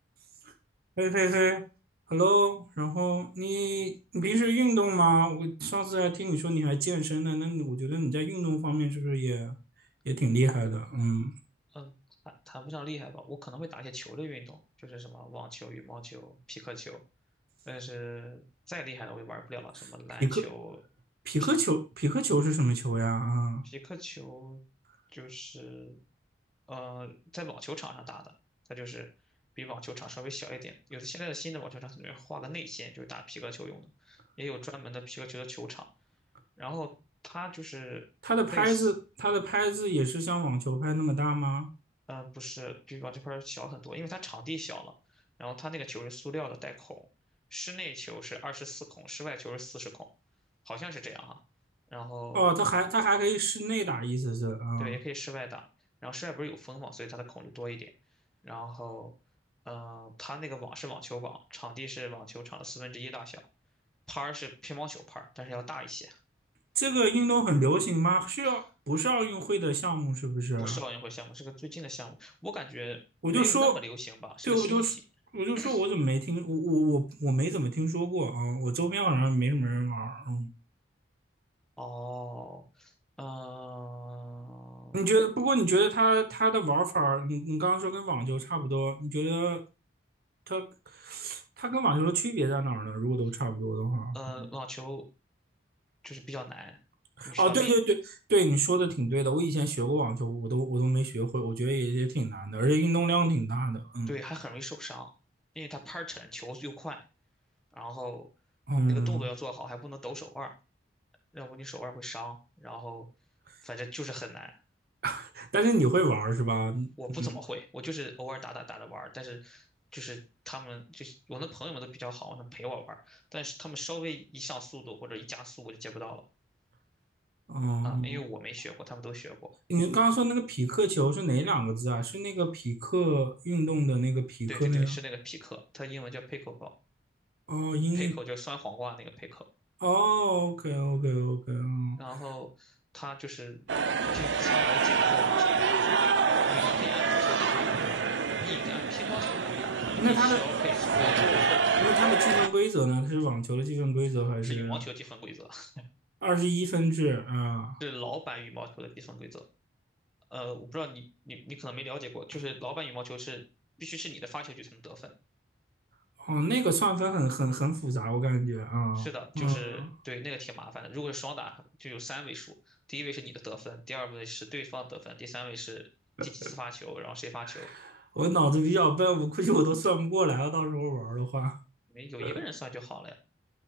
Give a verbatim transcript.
嘿嘿嘿，Hello，然后你你平时运动吗？我上次还听你说你还健身呢，那你我觉得你在运动方面是不是也也挺厉害的？嗯，嗯，谈谈不上厉害吧，我可能会打一些球类运动，就是什么网球、羽毛球、皮克球，但是再厉害的我也玩不了了，什么篮皮克球、皮克皮球皮克球是什么球呀？啊，皮克球，就是呃在网球场上打的，它就是比网球场稍微小一点，有的现在的新的网球场里面画个内线，就是打皮克球用的，也有专门的皮克球的球场，然后它就是它的类似。拍子它的拍子也是像网球拍那么大吗？呃，不是，比网这块儿小很多，因为它场地小了。然后它那个球是塑料的，带孔，室内球是二十四孔，室外球是四十孔，好像是这样哈。然哦，后它还它还可以室内打，意思是对，也啊，可以室外打。然后室外不是有风嘛，所以它的孔就多一点。然后，嗯、它那个网是网球网，场地是网球场的四分之一大小，拍儿是乒乓球拍儿，但是要大一些。这个运动很流行吗？是要不是奥运会的项目是不是？不是奥运会项目，是个最近的项目。我感觉我就没有那么说，流行吧，是对，个我就说新奇。我就说我怎么没听我我我我没怎么听说过啊，我周边好像没什么人玩儿嗯。哦，嗯、你觉得？不过你觉得它它的玩法儿你你刚刚说跟网球差不多，你觉得它它跟网球的区别在哪儿呢？如果都差不多的话，呃，网球就是比较难，你需哦，要练。对对对对，你说的挺对的。我以前学过网球，我都我都没学会，我觉得也也挺难的，而且运动量挺大的。嗯对，还很容易受伤，因为它拍儿沉，球速又快，然后那个动作嗯，要做好，还不能抖手腕儿，要不你手腕儿会伤。然后反正就是很难，但是你会玩儿是吧？我不怎么会，我就是偶尔打打打着玩儿，但是就是他们就是我的朋友们都比较好，能陪我玩儿，但是他们稍微一上速度或者一加速，我就接不到了啊，因为嗯，我没学过，他们都学过。你刚刚说那个匹克球是哪两个字啊？是那个匹克运动的那个匹对对对，克那个？是那个匹克，它英文叫 哦，pickleball，pickle 英就是酸黄瓜那个 pickle。哦，OK OK OK，嗯，然后它就是就相当于简单的五节，就是你可以按足球打，你也可以按乒乓球打，你可以那它的削，可以搓，可以扣，那它的计分规则呢？它是网球的计分规则还是是羽毛球积分规则，二十一分制啊？是老版羽毛球的积分规则。呃，我不知道你你你可能没了解过，就是老版羽毛球是必须是你的发球局才能得分。哦，那个算分很很很复杂，我感觉啊，是的，就是嗯，对那个挺麻烦的。如果是双打，就有三位数，第一位是你的得分，第二位是对方得分，第三位是第几次发球，然后谁发球。我脑子比较笨，我估计我都算不过来了，到时候玩儿的话，没有一个人算就好了呀。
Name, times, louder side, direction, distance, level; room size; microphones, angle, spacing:
voice 1, 1.0-1.6 2.1-9.6 10.0-11.3 20.2-20.4 21.3-23.6 38.2-41.7 52.3-54.9 66.8-70.8 73.2-73.7 74.4-74.9 75.3-80.5 84.9-89.6 90.5-90.7 91.0-94.5 97.2-98.0 98.3-104.1 108.7-109.3 115.0-116.9 117.2-117.3 127.5-128.2 129.7-135.0 137.5-138.1 139.8-142.0 150.0-150.4 151.8-154.8 156.2-157.8 166.2-169.1 169.4-169.9 176.4-176.5 178.2-181.6 182.2-182.3, right 2 dB, 55° right, 0.9 m, -27 dB
voice 2, 12.2-17.0 17.7-20.8 21.4-21.6 23.6-24.6 25.1-26.0 26.7-28.3 28.7-29.1 29.6-35.8 36.6-36.9 37.2-38.0 38.5-38.9 42.1-47.0 47.5-50.1 50.6-51.4 51.9-52.4 54.8-55.7 56.0-57.9 58.4-59.1 59.6-63.4 64.1-66.2 68.4-68.6 70.6-73.0 73.3-75.0 75.6-75.8 81.8-82.9 83.2-85.0 94.1-95.0 96.0-96.8 97.2-97.7 104.1-105.1 105.5-107.0 107.7-108.3 108.8-110.5 111.3-113.1 113.6-114.6 117.0-119.7 119.9-120.2 120.4-126.2 127.8-129.5 134.5-136.7 137.9-139.4 142.0-143.6 144.1-145.8 146.5-148.0 148.4-151.6 154.4-155.8 157.8-159.4 160.3-163.4 163.8-165.1 168.9-175.8 176.2-177.7 181.9-183.1, equal, 5° left, 1.3 m, -41 dB
sound 1, 143.7-152.5, right 5 dB, 70° right, 0.5 m, -26 dB
11.0 x 6.1 x 3.3 m
head